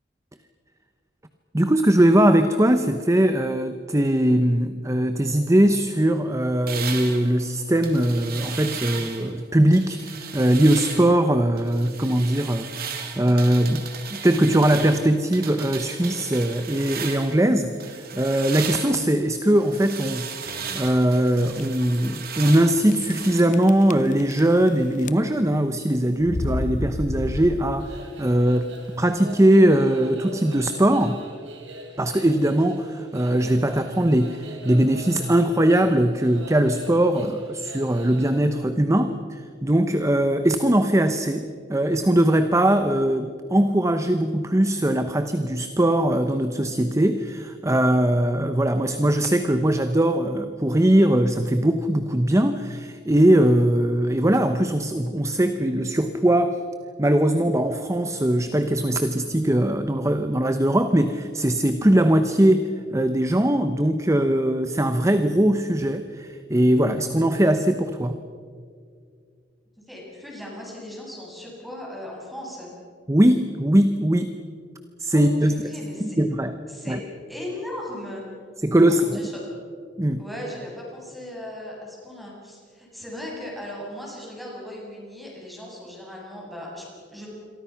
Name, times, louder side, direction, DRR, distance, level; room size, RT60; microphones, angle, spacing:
voice 1, 1.5-13.8 14.1-20.4 20.7-28.7 29.0-31.2 32.0-56.6 57.0-68.2 73.1-74.3 75.0-75.5 76.0-76.5 76.9-77.0 78.6-79.2 80.0-80.2, right 1 dB, 15° right, 9 dB, 0.9 m, -20 dB
sound 1, 6.7-9.3 9.7-11.2 11.6-17.4 17.8-23.4, right 7 dB, 55° right, 3.0 m, -36 dB
sound 2, 20.5-20.9 21.5-21.6 21.9-22.0 22.9-23.3 23.5-24.7 25.0-25.5 26.2-28.1, left 2 dB, 45° left, 0.7 m, -31 dB
sound 3, 27.8-38.4, right 2 dB, 85° right, 4.3 m, -43 dB
voice 2, 69.8-72.7 75.1-76.2 76.7-77.0 77.3-78.2 78.9-79.5 80.2-87.3, left 1 dB, ahead, -3 dB, 7.4 m, -37 dB
28.0 x 23.0 x 6.0 m, 2.2 s
head